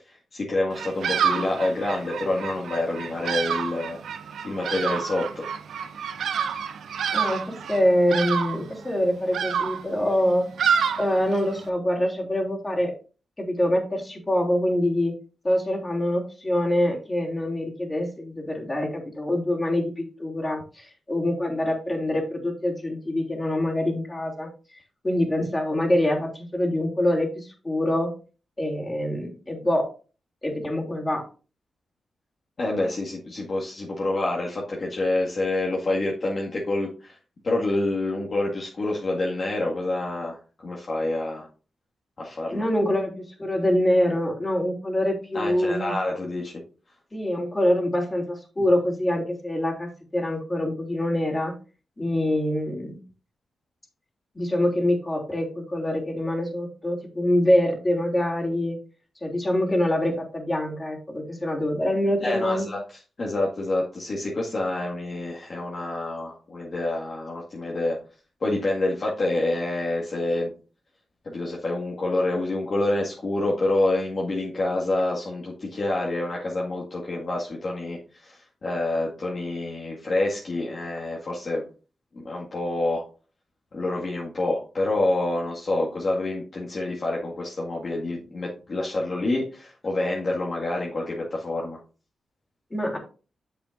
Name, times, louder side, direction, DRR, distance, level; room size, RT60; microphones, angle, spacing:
voice 1, 0.1-4.0 4.4-5.4 32.6-37.2 37.4-41.5 42.2-42.6 45.3-46.5 62.2-62.8 63.2-68.0 68.4-70.5 71.2-81.6 82.1-83.0 83.7-91.8, left 2 dB, 50° left, -4 dB, 2.0 m, -27 dB
Bird vocalization bird call bird song, 0.7-11.7, right 7 dB, 80° right, 0.6 m, -29 dB
voice 2, 7.1-10.5 11.0-12.9 13.4-15.2 15.4-28.1 28.6-29.9 30.4-31.2 42.5-45.9 47.1-51.5 52.0-53.0 54.3-58.8 59.2-62.7 92.7-93.0, left 1 dB, 25° left, 0 dB, 3.0 m, -25 dB
9.2 x 6.8 x 2.6 m, 0.35 s
cardioid pair, 65°, 0 cm